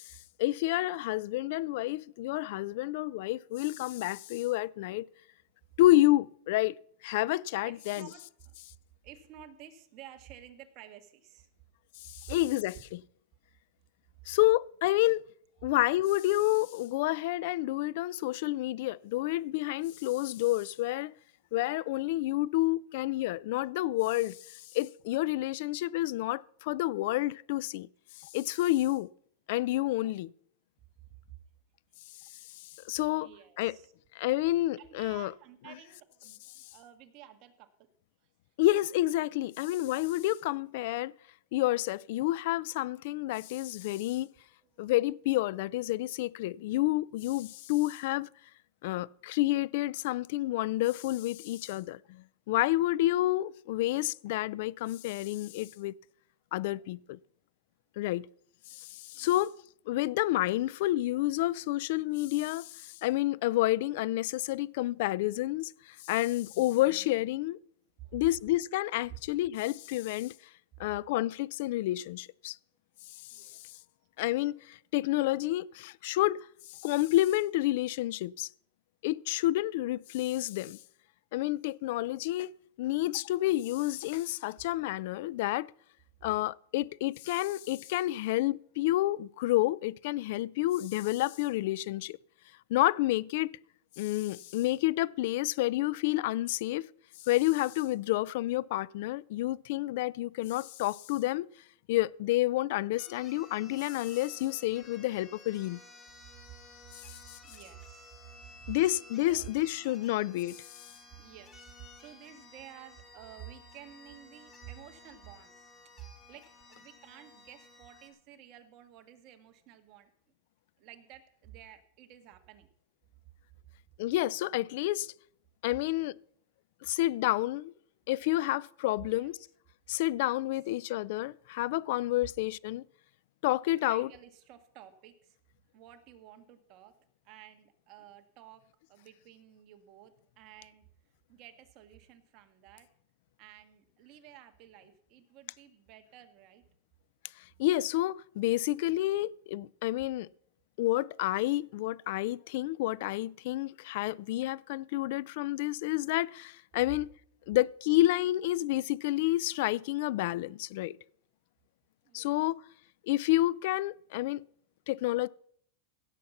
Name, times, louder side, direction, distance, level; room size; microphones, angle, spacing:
voice 1, 0.0-5.1 5.8-6.8 7.0-8.1 12.0-12.8 14.3-15.2 15.6-21.1 21.5-27.9 28.2-29.1 29.5-30.3 32.4-33.3 33.6-33.8 34.1-35.3 38.6-41.1 41.5-44.3 44.8-48.3 48.8-55.9 56.5-57.2 58.0-58.3 58.7-59.5 59.9-67.6 68.1-70.3 70.8-72.6 73.3-73.5 74.2-76.4 76.7-78.5 79.0-80.8 81.3-82.5 82.8-85.7 86.2-92.2 92.7-93.5 94.0-96.9 97.2-101.5 101.9-105.8 107.0-107.1 108.7-110.7 124.0-125.1 125.6-126.2 126.8-127.7 128.1-129.4 129.9-132.8 133.4-134.1 147.4-150.3 150.8-157.1 157.5-160.9 162.1-162.6 163.1-164.4 164.9-165.3, left 16 dB, 60° left, 0.4 m, -29 dB
voice 2, 7.6-8.5 9.0-11.5 12.3-12.4 31.1-31.4 33.2-33.9 34.8-37.7 43.4-43.5 44.6-44.7 58.7-58.8 59.1-59.5 68.0-68.3 73.3-73.6 106.4-106.5 107.4-108.2 108.6-108.7 109.3-109.6 111.1-115.7 116.0-120.1 120.8-122.7 129.1-129.3 133.7-135.4 135.7-136.9 137.2-140.8 141.3-142.9 143.4-146.6 162.0-162.4, right 11 dB, 40° right, 1.5 m, -52 dB
sound 1, 102.9-118.1, left 3 dB, 15° left, 2.3 m, -54 dB
16.5 x 5.7 x 7.1 m
supercardioid pair, 150°, 0 cm